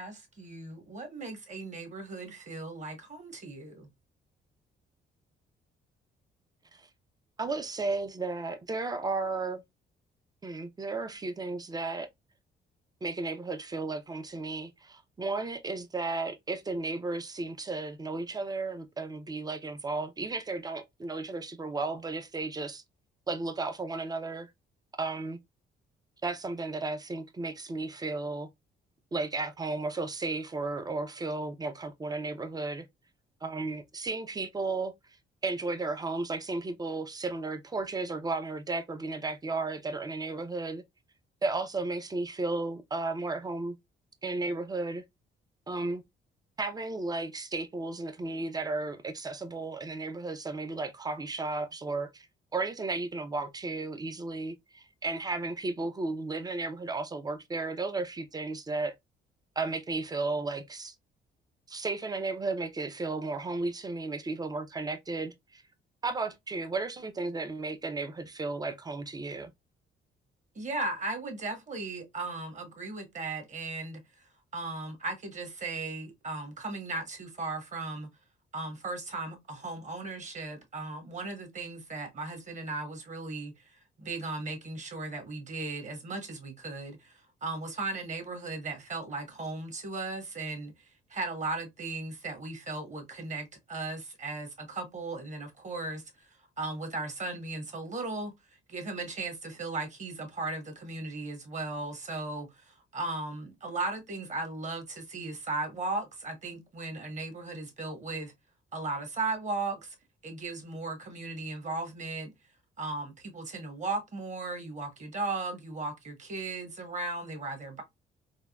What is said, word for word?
Ask you, what makes a neighborhood feel like home to you? I would say that there are hmm, there are a few things that make a neighborhood feel like home to me. One is that if the neighbors seem to know each other and, and be like involved, even if they don't know each other super well, but if they just like look out for one another, um, that's something that I think makes me feel like at home or feel safe or or feel more comfortable in a neighborhood. Um, seeing people enjoy their homes, like seeing people sit on their porches or go out on their deck or be in the backyard that are in the neighborhood, that also makes me feel uh, more at home in a neighborhood. Um, Having like staples in the community that are accessible in the neighborhood, so maybe like coffee shops or or anything that you can walk to easily, and having people who live in the neighborhood also work there. Those are a few things that uh, make me feel like s- safe in the neighborhood, make it feel more homely to me, makes me feel more connected. How about you? What are some things that make a neighborhood feel like home to you? Yeah, I would definitely um agree with that. And um I could just say, um coming not too far from um first time home ownership, um one of the things that my husband and I was really big on making sure that we did as much as we could um was find a neighborhood that felt like home to us and had a lot of things that we felt would connect us as a couple. And then of course, um with our son being so little, give him a chance to feel like he's a part of the community as well. So, um, a lot of things I love to see is sidewalks. I think when a neighborhood is built with a lot of sidewalks, it gives more community involvement. Um, people tend to walk more. You walk your dog, you walk your kids around, they ride their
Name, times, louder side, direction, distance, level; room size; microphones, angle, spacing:
voice 1, 0.0-3.9 70.5-74.0 74.5-78.1 78.5-83.5 84.0-87.1 87.4-90.7 91.1-96.0 96.6-98.3 98.7-108.3 108.7-109.9 110.2-112.3 112.8-117.8, right 3 dB, 35° right, 1.1 m, -36 dB
voice 2, 7.4-9.6 10.4-12.1 13.0-22.8 23.3-24.5 25.0-25.4 26.2-28.5 29.1-32.9 33.4-34.9 35.4-40.8 41.4-43.8 44.2-45.0 45.7-46.0 46.6-52.3 52.5-58.9 59.6-60.9 61.7-65.6 66.0-69.5, right 3 dB, 20° right, 0.5 m, -34 dB
3.4 x 2.1 x 2.2 m
cardioid pair, 90°, 20 cm